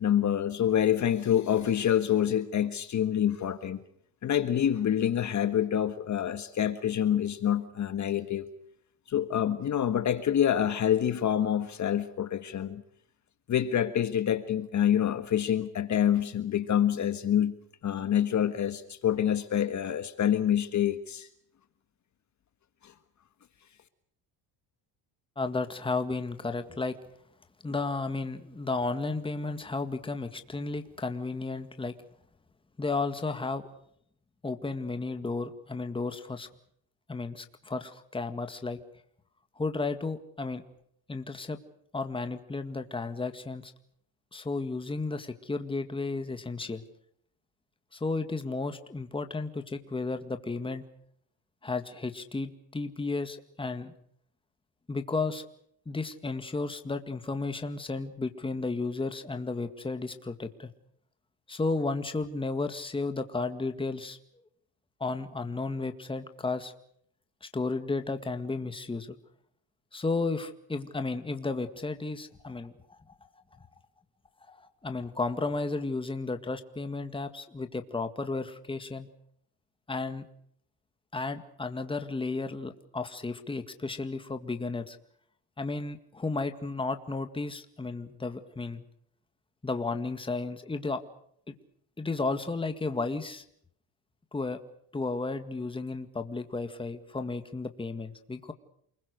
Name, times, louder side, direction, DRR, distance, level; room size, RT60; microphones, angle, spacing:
voice 1, 0.0-3.8 4.2-8.5 9.1-12.8 13.5-17.6 17.8-21.3 22.8-22.9, left 10 dB, 40° left, 10 dB, 1.6 m, -27 dB
voice 2, 25.4-27.0 27.6-32.0 32.8-33.7 34.4-36.5 37.1-38.8 39.6-40.6 41.1-41.6 41.9-43.7 44.3-46.8 47.9-50.8 51.6-53.9 54.9-55.5 55.9-60.7 61.5-64.2 65.0-66.7 67.4-69.2 69.9-72.8 74.5-79.1 79.9-80.2 81.1-85.0 85.6-88.8 89.6-91.0 91.5-91.6 92.0-93.4 94.3-94.6 94.9-98.5, left 3 dB, 10° left, 8 dB, 1.9 m, -33 dB
28.5 x 21.5 x 6.6 m, 0.69 s
cardioid pair, 125°, 45 cm